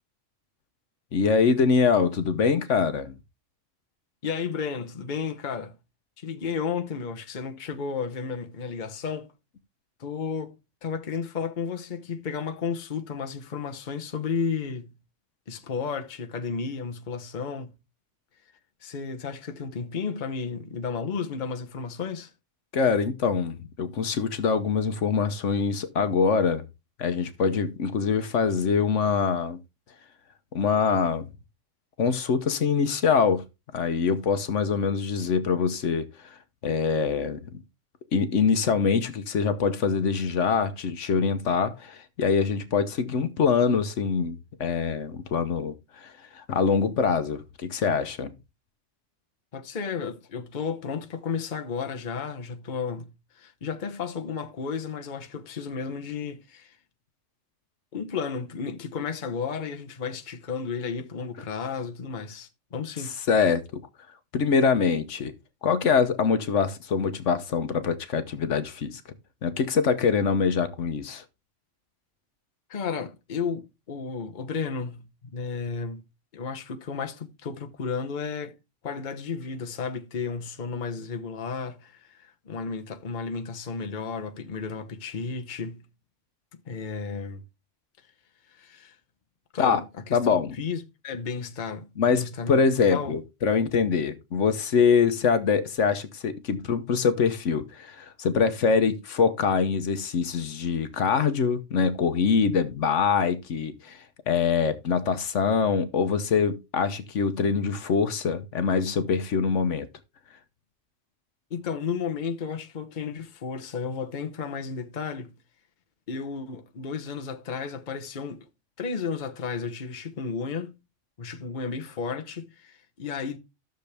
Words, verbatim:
E aí, Daniel, tudo bem, cara? E aí, Breno, tudo bem, cara? Te liguei ontem, meu. Acho que você não chegou a ver minha, minha ligação. Tô, tava querendo falar com você aqui, pegar uma consulta, umas informações sobre esporte, academia, musculação. Você, você acha que você tem um tempinho para me, me dar uma luz, me dar umas informações? Cara, então, eu consigo te dar algumas informações agora. A gente pode, inclusive, fazer uma, uma consulta assim, inicial. Aí eu posso mais ou menos dizer para você, é, i- inicialmente, o que que você já pode fazer desde já, te, te orientar. E aí a gente pode seguir um plano, assim, é, um plano a longo prazo. O que que você acha? Pode ser. Eu, eu tô pronto para começar agora já. Já tô, já até faço alguma coisa, mas eu acho que eu preciso mesmo de um plano que comece agora e a gente vai esticando ele aí para longo prazo e tudo mais. Vamos sim. Certo. Primeiramente, qual que é a, a motiva- sua motivação para praticar atividade física? Né? O que que você está querendo almejar com isso? Cara, eu, o, o Breno, é, eu acho que o que eu mais tô, tô procurando é qualidade de vida, sabe? Ter um sono mais regular, uma alimenta, uma alimentação melhor, o ape- melhorar o apetite. É, claro, Tá, a tá questão bom. física é bem-estar, Mas, bem-estar por exemplo, mental. para eu entender, você se ade- você acha que, você, que pro, pro seu perfil, você prefere focar em exercícios de cardio, né? Corrida, bike, é, natação, ou você acha que o treino de força é mais o seu perfil no momento? Então, no momento, eu acho que é o treino de força. Eu vou até entrar mais em detalhe. Eu, dois anos atrás, apareceu um. Três anos atrás, eu tive chikungunya, um chikungunya bem forte. E aí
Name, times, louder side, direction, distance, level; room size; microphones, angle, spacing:
voice 1, 1.1-3.1 22.7-26.6 27.0-29.6 30.5-31.3 32.0-33.4 33.7-36.1 36.6-37.4 38.1-45.7 46.0-48.3 63.3-63.8 64.3-65.3 65.6-69.0 69.4-71.2 89.6-89.8 90.1-90.5 92.0-104.0 104.3-109.9, left 5 dB, 75° left, 1.2 m, -24 dB
voice 2, 4.2-5.7 6.2-9.3 10.0-14.9 15.5-17.7 18.8-22.3 49.5-56.8 57.9-63.2 72.7-76.0 76.3-78.5 78.8-85.8 86.7-87.4 88.5-88.9 89.5-92.6 92.9-93.2 111.5-115.3 116.1-118.4 118.8-120.8 121.2-123.4, left 5 dB, 40° left, 1.0 m, -33 dB
13.0 x 6.7 x 3.4 m
omnidirectional pair, 1.3 m